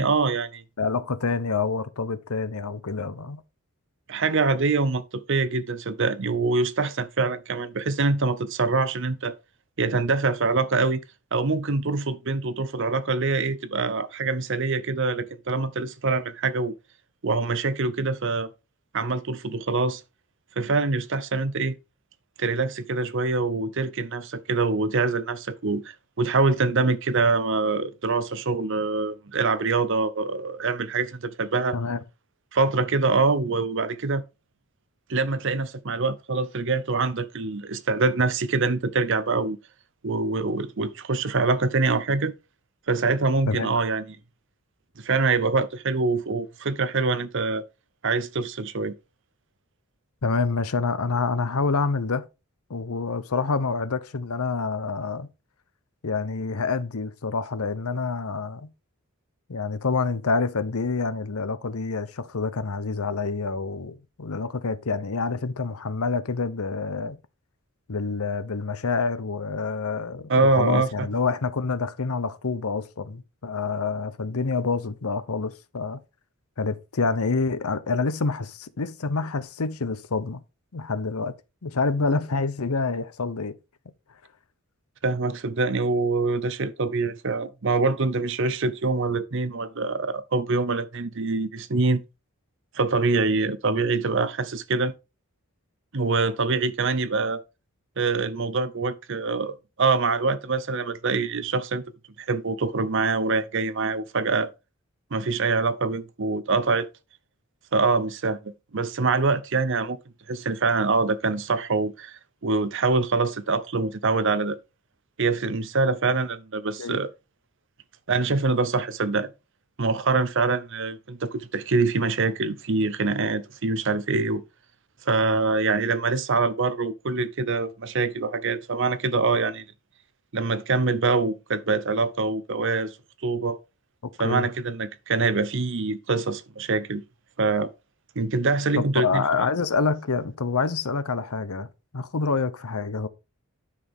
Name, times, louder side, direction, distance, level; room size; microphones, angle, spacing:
voice 1, 0.0-0.6 4.1-9.3 9.8-11.0 11.3-16.7 17.2-18.5 18.9-20.0 20.6-21.7 22.4-31.8 32.5-34.2 35.1-39.6 40.0-42.3 42.9-44.2 45.0-47.6 48.0-48.9 70.3-70.9 85.0-92.0 92.7-94.9 95.9-97.4 98.0-101.8 102.2-104.5 105.1-106.9 107.7-110.0 110.3-114.6 115.2-117.1 118.1-119.3 119.8-124.4 125.1-129.6 130.3-133.0 133.2-133.6 134.2-137.0 137.4-137.7 138.2-139.2, right 3 dB, 55° right, 0.7 m, -24 dB
voice 2, 0.8-3.4 31.7-32.0 43.5-43.7 50.2-52.2 52.7-55.3 56.0-58.7 59.5-67.2 67.9-76.0 76.6-80.4 80.7-81.3 81.6-83.5 116.8-117.0 134.2-134.5 138.8-141.7 141.9-143.1, left 4 dB, 80° left, 0.8 m, -27 dB
9.8 x 6.2 x 3.6 m
head